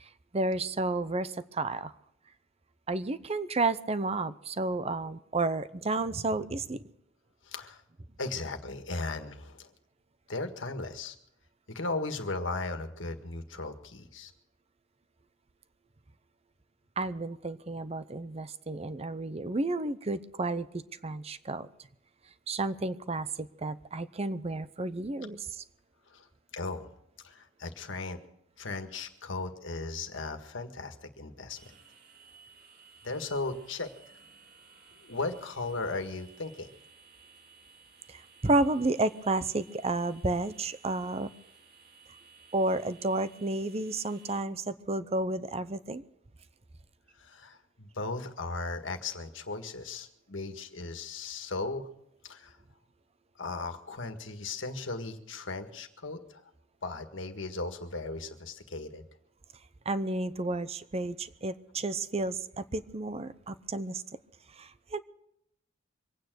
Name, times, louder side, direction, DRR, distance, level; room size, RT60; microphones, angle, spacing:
voice 1, 0.0-1.9 2.9-6.8 17.0-21.7 22.5-25.6 38.1-41.3 42.5-46.0 59.9-64.0 64.6-65.0, right 2 dB, 30° right, 15 dB, 0.7 m, -31 dB
voice 2, 7.4-7.8 8.2-9.7 10.3-11.1 11.7-14.3 26.1-26.3 26.5-26.9 27.2-28.2 28.6-31.7 33.0-33.9 35.0-36.8 47.2-51.9 52.2-52.6 53.4-56.4 56.8-59.1, left 3 dB, 80° left, 6 dB, 1.8 m, -37 dB
sound 1, 31.5-44.4, right 5 dB, 50° right, 2.7 m, -57 dB
24.5 x 9.2 x 6.2 m, 0.78 s
head